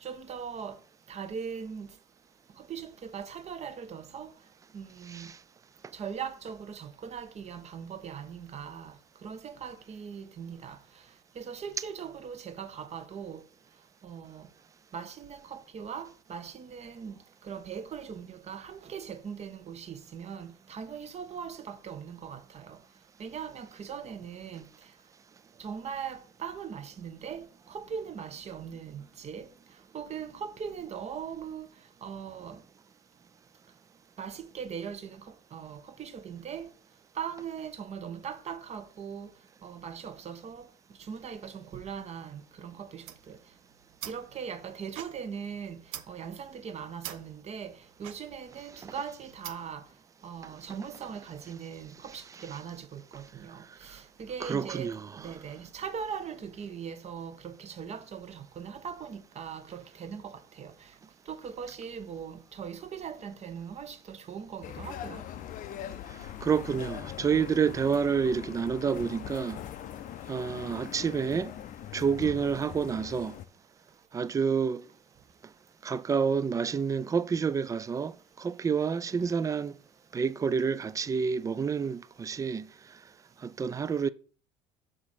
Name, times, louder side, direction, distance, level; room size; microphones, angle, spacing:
voice 1, 0.0-0.8 1.1-1.9 2.6-4.3 4.7-5.3 5.9-11.0 11.3-13.4 14.0-14.5 14.9-22.8 23.2-24.9 25.6-29.5 29.9-31.7 32.0-32.6 34.2-36.7 37.1-39.3 39.6-40.7 41.0-43.4 44.1-49.8 50.2-61.0 61.3-65.2 72.9-73.0, right 7 dB, 40° right, 0.9 m, -40 dB
voice 2, 5.1-5.4 48.8-48.9 52.4-52.5 54.4-55.3 66.4-69.6 70.3-71.5 71.9-73.4 74.1-74.8 75.8-79.8 80.1-82.7 83.4-84.1, right 6 dB, 20° right, 0.3 m, -29 dB
sound 1, 42.9-49.9, right 12 dB, 85° right, 0.6 m, -46 dB
sound 2, 64.6-73.5, left 11 dB, 50° left, 0.5 m, -41 dB
6.1 x 4.8 x 4.3 m
hypercardioid pair, 80°, 18 cm